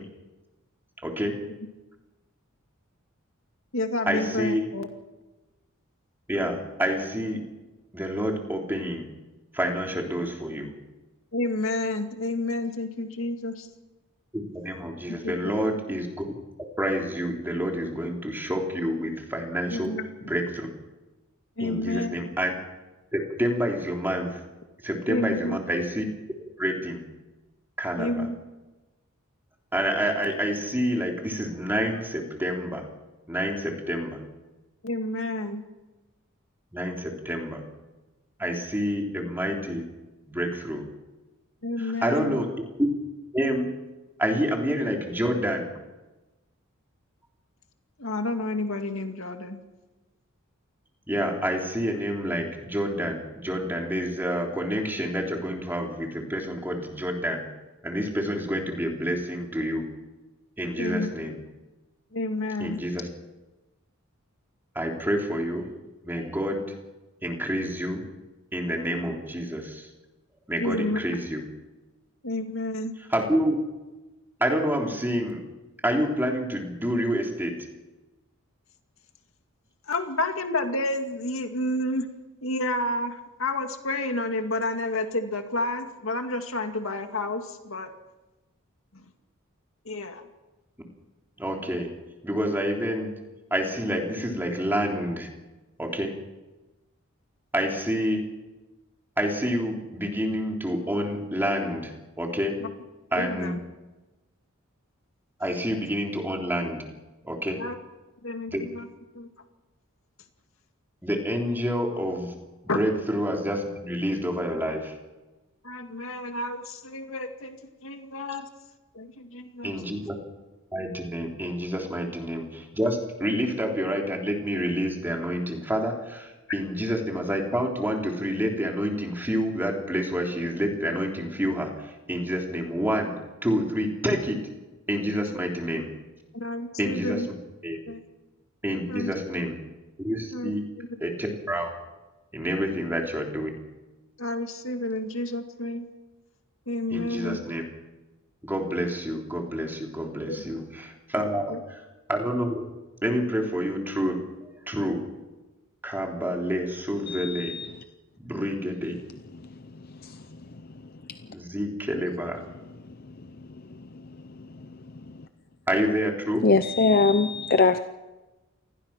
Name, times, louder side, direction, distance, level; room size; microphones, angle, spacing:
voice 1, 1.0-1.4 4.1-4.7 6.3-7.4 7.9-9.1 9.5-10.7 14.3-16.2 16.8-19.9 20.2-20.7 21.6-22.6 23.1-24.4 24.8-26.1 26.6-27.0 27.8-28.2 29.7-32.8 33.3-34.2 36.7-37.6 38.4-39.8 40.3-40.8 41.8-42.5 42.8-42.9 43.3-43.7 44.2-45.7 51.1-57.5 57.8-59.9 60.6-61.4 62.6-63.1 64.8-65.7 66.0-66.7 67.2-68.0 68.5-69.9 70.5-71.4 73.1-73.5 74.4-75.4 75.8-77.6 91.4-91.9 92.2-93.1 93.5-95.3 95.8-96.1 97.5-98.3 99.2-101.9 102.2-102.6 103.1-103.6 105.4-106.8 107.2-107.6 108.5-108.6 111.0-112.3 112.6-114.9 119.6-120.1 120.7-133.2 133.4-134.4 134.9-135.9 136.8-137.2 137.6-137.8 138.6-139.6 140.0-140.6 141.0-141.7 142.3-143.5 146.9-147.6 148.4-151.5 152.1-152.6 153.0-154.2 154.7-155.1 155.8-157.5 158.2-159.0 161.3-162.4 165.7-166.5, equal, 10° right, 3.5 m, -28 dB
voice 2, 3.7-4.9 11.3-13.7 15.1-15.8 19.7-20.3 21.6-22.3 25.1-25.6 28.0-28.4 34.8-35.6 41.6-42.4 48.0-49.6 60.8-61.1 62.1-62.8 70.6-71.0 72.2-72.9 79.9-82.1 82.4-87.9 88.9-89.0 89.9-90.3 102.6-102.7 103.2-103.6 107.6-107.8 108.2-108.9 109.1-109.3 112.7-112.8 115.6-117.6 117.8-118.5 118.9-119.8 136.3-137.3 137.9-138.0 138.9-139.1 140.3-140.5 140.8-140.9 144.2-145.9 146.7-147.4 150.3-150.5 151.5-151.6, left 2 dB, 70° left, 2.2 m, -30 dB
voice 3, 157.1-157.7 160.0-160.2 166.4-167.8, left 3 dB, 45° left, 0.7 m, -21 dB
28.5 x 20.5 x 6.0 m
head